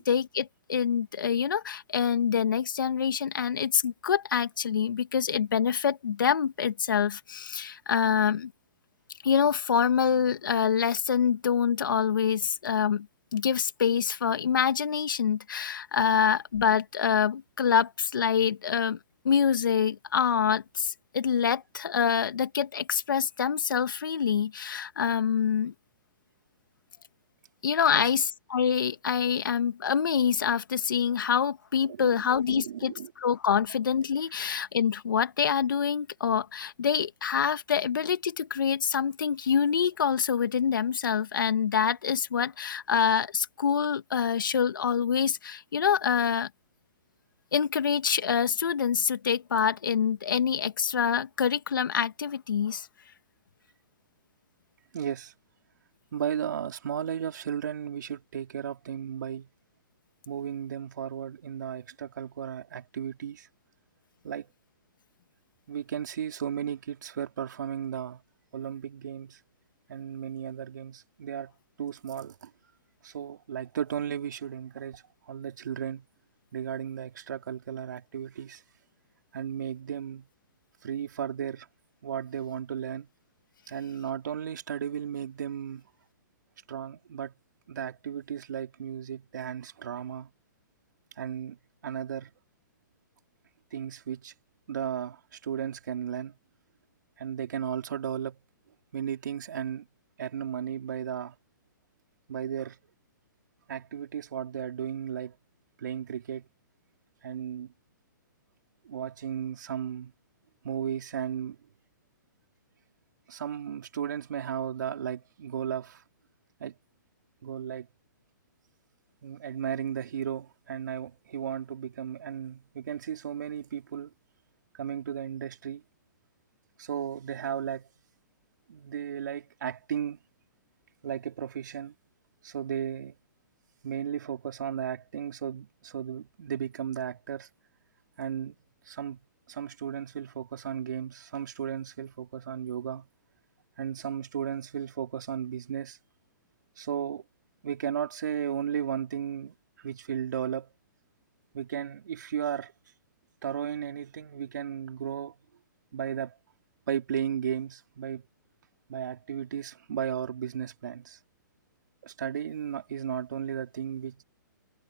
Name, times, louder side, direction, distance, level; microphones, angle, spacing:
voice 1, 0.0-8.5 9.2-13.1 13.3-19.0 19.2-25.7 27.6-32.9 33.2-46.5 47.5-52.9, left 7 dB, 80° left, 2.3 m, -26 dB
voice 2, 31.8-33.1 54.9-55.3 56.1-59.5 60.3-63.5 64.2-64.5 65.7-68.2 68.5-69.4 69.9-71.5 71.8-72.5 73.0-76.1 76.5-78.6 79.3-80.3 80.8-81.7 82.0-83.1 83.7-85.9 86.7-87.3 87.7-90.3 91.2-92.3 93.7-94.3 94.7-96.4 97.2-98.4 98.9-99.9 100.2-101.3 102.3-102.8 103.7-105.3 105.8-106.5 107.2-107.7 108.8-110.1 110.6-111.6 113.3-116.0 116.6-116.8 117.4-117.9 119.2-124.1 124.7-125.8 126.8-127.9 128.7-130.2 131.0-132.0 132.4-133.2 133.8-137.5 138.2-138.6 138.8-139.2 139.5-143.1 143.8-146.0 146.8-147.2 147.6-150.7 151.5-152.7 153.4-155.4 155.9-156.3 156.9-158.2 158.9-161.2 162.0-164.2, right 9 dB, 65° right, 5.0 m, -35 dB
hypercardioid pair, 155°, 11 cm